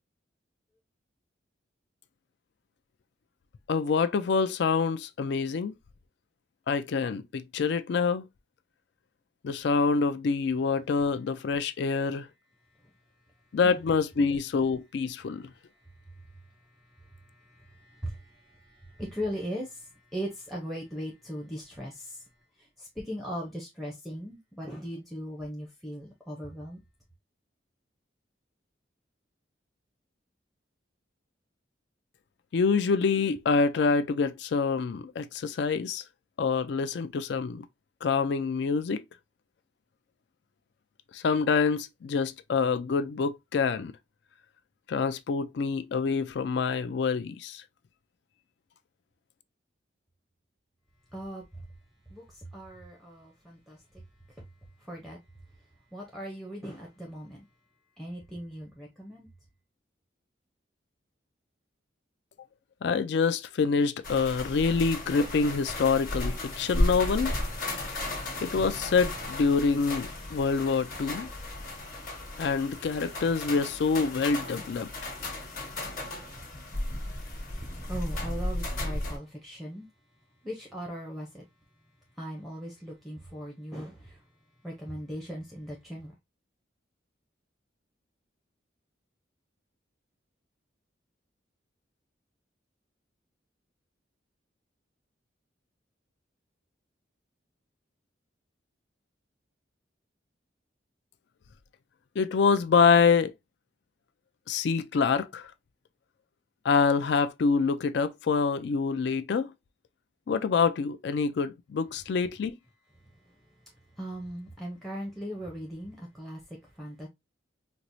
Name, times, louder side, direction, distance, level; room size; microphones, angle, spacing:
voice 1, 3.7-5.7 6.7-8.3 9.4-12.3 13.5-15.5 32.5-36.0 36.4-37.6 38.0-39.0 41.1-43.9 44.9-47.6 62.8-67.4 68.4-71.3 72.4-74.9 102.2-103.3 104.5-105.5 106.6-109.5 110.3-112.5, left 5 dB, 65° left, 0.3 m, -26 dB
voice 2, 15.7-22.3 22.6-26.8 51.1-51.6 52.1-53.8 54.3-54.5 54.8-55.2 55.9-57.4 58.0-59.3 77.4-79.9 80.4-81.4 82.2-84.3 84.6-86.1 113.2-117.1, equal, ahead, 0.5 m, -39 dB
sound 1, 64.0-79.2, left 1 dB, 45° left, 1.2 m, -34 dB
4.5 x 2.0 x 2.6 m
head